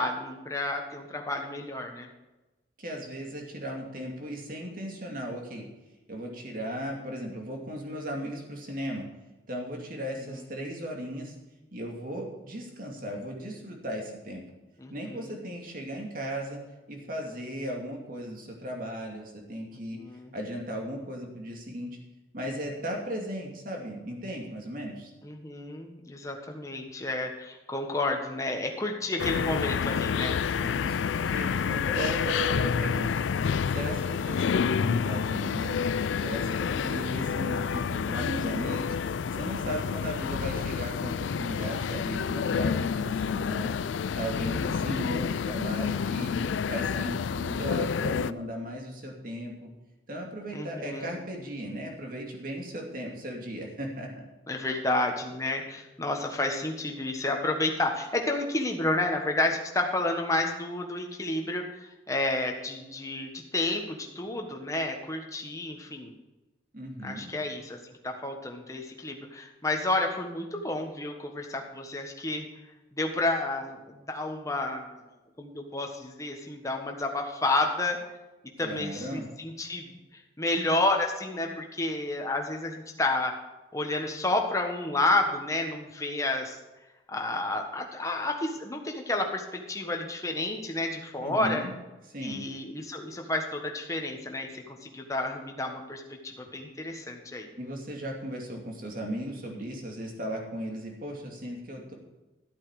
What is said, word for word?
para ter um trabalho melhor, né? Que às vezes é tirar um tempo e ser intencional, ok, eu vou tirar, por exemplo, eu vou com os meus amigos para o cinema, então eu vou tirar essas três horinhas e eu vou descansar, eu vou desfrutar esse tempo. Uhum. Nem você tem que chegar em casa e fazer alguma coisa do seu trabalho, você tem que uhum. adiantar alguma coisa para o dia seguinte, mas é estar presente, sabe? Entende, mais ou menos? Uhum, exatamente, é, concordo, né? É curtir aquele momento ali, né? Então aproveitar, uhum. é carpe diem, né? Aproveite bem o seu tempo, o seu dia. É verdade, né? Nossa, faz sentido isso, é aproveitar. É ter um equilíbrio, né? Na verdade, a gente está falando mais do, do equilíbrio é, de, de, de tempo, de tudo, né? Curtir, enfim. Uhum. Acho que é isso, assim, que tá faltando, ter esse equilíbrio. Mas olha, foi muito bom, viu, conversar com você. Acho que deu para dar uma, como eu posso dizer, assim, dar uma desabafada e também uhum. se sentir melhor, assim, né? Porque às vezes a gente tá olhando só para um lado, né? Não vê as... A, a, a, a, não tem aquela perspectiva diferente, né? De fora. Uhum. Sim. E isso, isso faz toda a diferença, né? E você conseguiu dar, me dar uma perspectiva bem interessante aí. E você já conversou com seus amigos sobre isso? Às vezes está lá com eles e, poxa, eu sinto que eu tô...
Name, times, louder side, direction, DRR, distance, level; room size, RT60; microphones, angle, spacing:
voice 1, 0.0-2.1 14.8-15.3 19.9-20.3 25.2-30.4 44.4-45.0 50.5-51.2 54.5-66.1 67.0-72.5 72.9-75.0 75.4-78.0 78.6-79.9 80.4-83.3 83.7-86.6 87.1-91.6 92.2-97.5, left 2 dB, 15° left, 2 dB, 1.3 m, -31 dB
voice 2, 2.8-5.6 6.1-9.0 9.5-11.3 11.7-14.4 14.9-16.6 16.9-20.0 20.3-21.9 22.3-25.1 30.6-33.2 33.7-35.8 36.2-43.7 44.2-46.3 46.7-49.7 50.1-54.3 66.7-67.3 78.6-79.3 91.2-91.7 92.1-92.4 97.6-101.9, equal, 50° right, 0 dB, 2.4 m, -36 dB
sound 1, 29.2-48.3, left 6 dB, 85° left, 0.4 m, -29 dB
13.0 x 8.5 x 4.9 m, 1.1 s
head